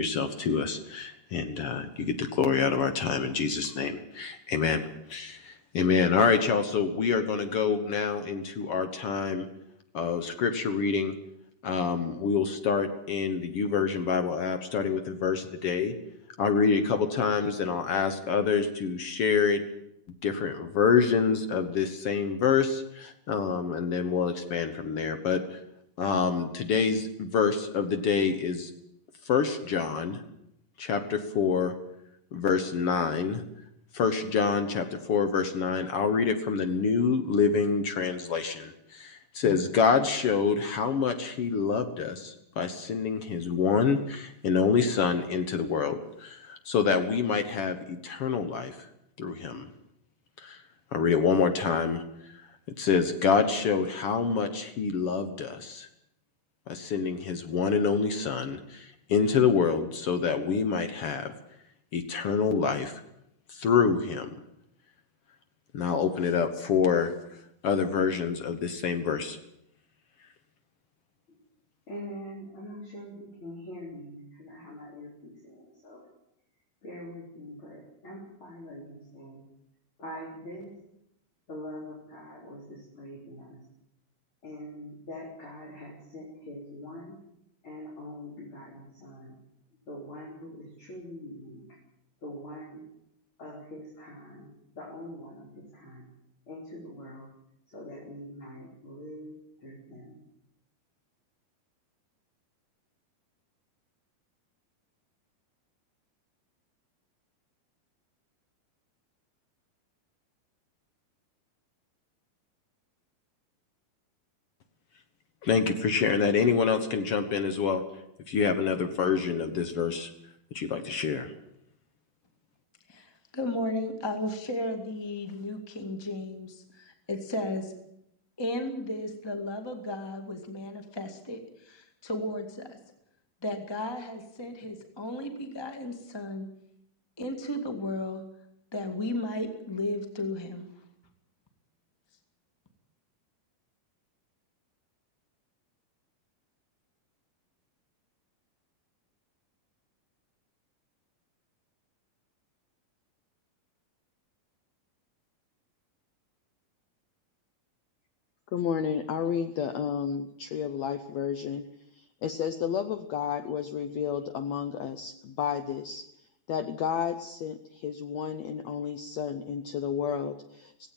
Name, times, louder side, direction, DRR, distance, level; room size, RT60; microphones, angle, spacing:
voice 1, 0.0-4.8 5.1-9.5 9.9-11.1 11.6-15.9 16.4-19.6 20.2-25.6 26.0-28.7 29.2-30.2 30.8-31.7 32.3-33.4 33.9-48.8 49.2-49.7 50.4-50.6 50.9-52.0 52.8-55.9 56.7-61.3 61.9-62.9 63.5-64.3 65.7-67.1 67.6-69.4 115.4-117.8 118.3-120.1 120.5-121.3, left 6 dB, 65° left, 9 dB, 1.5 m, -26 dB
voice 2, 71.9-76.1 76.8-79.4 80.0-80.8 81.5-83.6 84.4-87.2 87.6-89.3 89.9-91.8 92.2-92.8 93.4-96.1 96.5-97.3 97.7-100.2, equal, 35° left, -2 dB, 4.3 m, -43 dB
voice 3, 122.9-127.7 128.4-132.8 133.4-136.5 137.2-138.2 138.7-140.6, left 1 dB, 10° left, 6 dB, 1.1 m, -34 dB
voice 4, 158.5-161.6 161.9-166.0 166.5-170.9, left 8 dB, 85° left, 10 dB, 1.5 m, -32 dB
17.0 x 17.0 x 8.9 m, 0.77 s
omnidirectional pair, 4.3 m